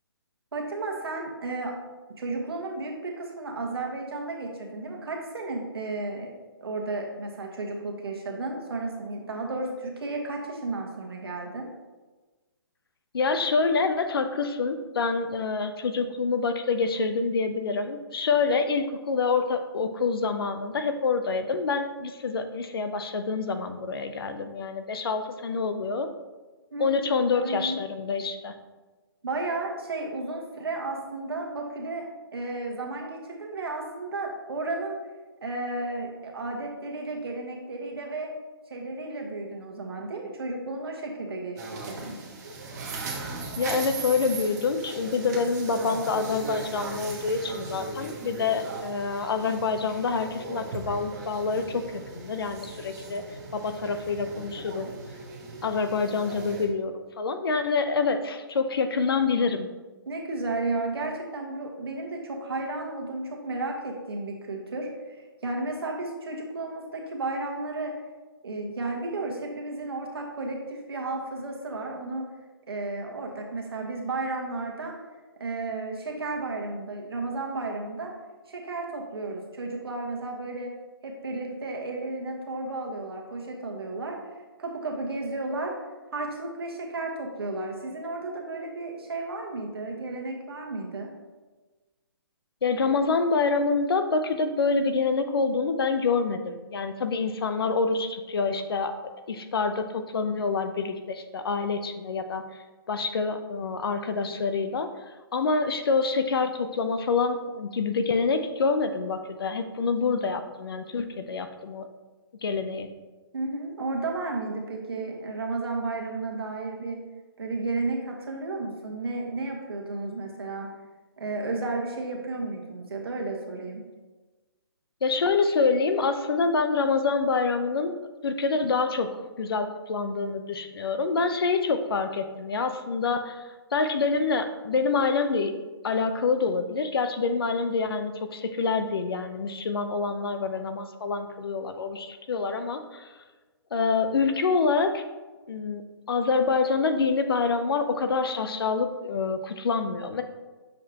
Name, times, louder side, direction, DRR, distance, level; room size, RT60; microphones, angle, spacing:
voice 1, 0.5-1.7 2.1-6.3 6.6-11.7 26.7-27.0 27.3-27.8 29.2-32.1 32.3-35.0 35.4-38.3 38.7-42.2 60.0-67.9 68.4-72.3 72.7-74.9 75.4-78.1 78.5-80.7 81.0-84.2 84.6-85.7 86.1-91.1 113.3-117.0 117.4-120.7 121.2-123.8, right 2 dB, 70° right, 1 dB, 1.4 m, -33 dB
voice 2, 13.1-26.1 26.8-28.5 43.6-53.2 53.5-54.9 55.6-59.7 92.6-98.9 99.3-102.4 102.9-104.9 105.3-111.9 112.4-112.9 125.0-128.0 128.2-129.1 129.4-133.4 133.7-135.5 135.8-143.1 143.7-145.0 145.5-145.8 146.1-150.2, left 4 dB, 70° left, 8 dB, 0.7 m, -26 dB
Daintree Electric Boat Tour Exerpt, 41.6-56.7, right 3 dB, 40° right, 1.2 m, -38 dB
6.7 x 5.1 x 2.9 m, 1.2 s
hypercardioid pair, 140°, 13 cm